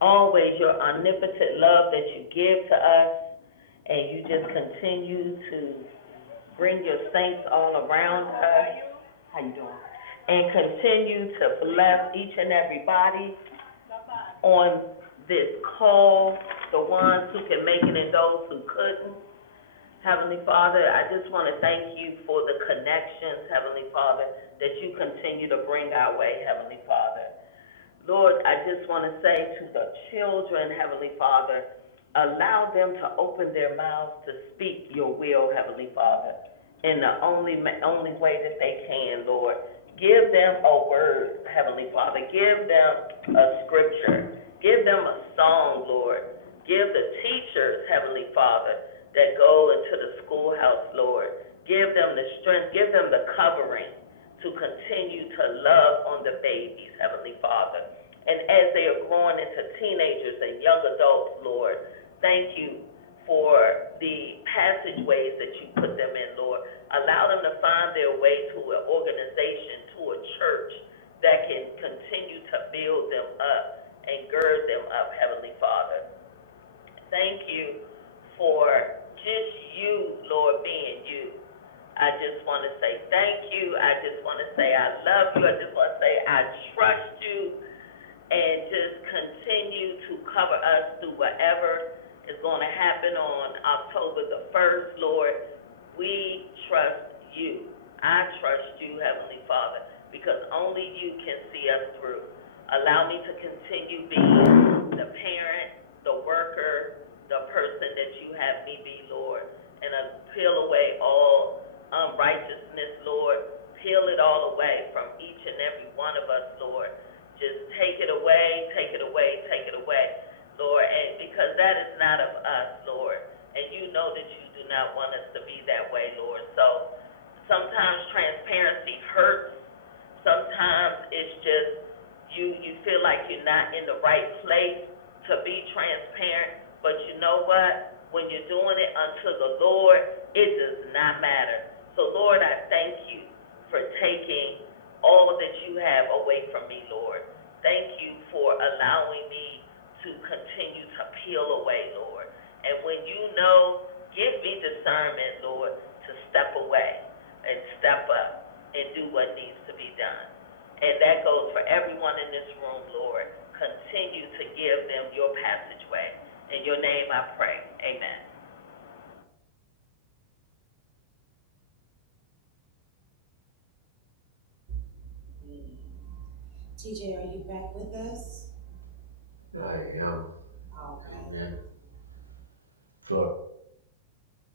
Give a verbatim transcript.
always your omnipotent love that you give to us, and you just continue to bring your saints all around us. How you doing? And continue to bless each and everybody on this call, the ones who can make it and those who couldn't. Heavenly Father, I just want to thank you for the connections, Heavenly Father, that you continue to bring our way, Heavenly Father. Lord, I just want to say to the children, Heavenly Father, allow them to open their mouths to speak your will, Heavenly Father, in the only, only way that they can, Lord. Give them a word, Heavenly Father. Give them a scripture. Give them a song, Lord. Give the teachers, Heavenly Father, that go into the schoolhouse, Lord. Give them the strength, give them the covering to continue to love on the babies, Heavenly Father. And as they are growing into teenagers and young adults, Lord, thank you for the passageways that you put them in, Lord. Allow them to find their way to an organization, to a church that can continue to build them up and gird them up, Heavenly Father. Thank you for just you, Lord, being you. I just want to say thank you. I just want to say I love you. I just want to say I trust you. And just continue to cover us through whatever is going to happen on October the first, Lord. We trust you. I trust you, Heavenly Father, because only you can see us through. Allow me to continue being the parent, the worker, the person that you have me be, Lord, and uh, peel away all unrighteousness, Lord. Peel it all away from each and every one of us, Lord. Just take it away, take it away, take it away, Lord, and because that is not of us, Lord, and you know that you do not want us to be that way, Lord. So sometimes transparency hurts. Sometimes it's just you, you feel like you're not in the right place to be transparent. But you know what? When you're doing it unto the Lord, it does not matter. So, Lord, I thank you for taking all that you have away from me, Lord. Thank you for allowing me to continue to peel away, Lord. And when you know, give me discernment, Lord, to step away and step up and do what needs to be done. And that goes for everyone in this room, Lord. Continue to give them your passageway. In your name I pray. Amen. T J, are you back with us? I am. Okay. Amen. Sure.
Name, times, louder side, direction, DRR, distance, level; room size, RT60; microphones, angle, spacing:
voice 1, 0.0-3.1 3.9-9.0 9.3-19.2 20.0-27.3 28.0-31.6 32.1-36.3 36.8-39.6 39.9-48.8 49.1-51.3 51.7-53.9 54.4-57.8 58.3-62.8 63.2-70.8 71.2-73.6 74.0-76.0 76.9-105.7 106.0-106.9 107.3-123.2 123.5-153.8 154.1-169.1, left 6 dB, 60° left, 9 dB, 0.4 m, -24 dB
voice 2, 175.4-178.8 180.7-181.4, right 3 dB, 40° right, 0 dB, 1.5 m, -39 dB
voice 3, 179.5-180.3 181.0-181.6 183.0-183.3, right 1 dB, 80° right, 4 dB, 0.6 m, -31 dB
5.3 x 2.4 x 2.8 m, 0.73 s
figure-of-eight pair, 90°, 0 cm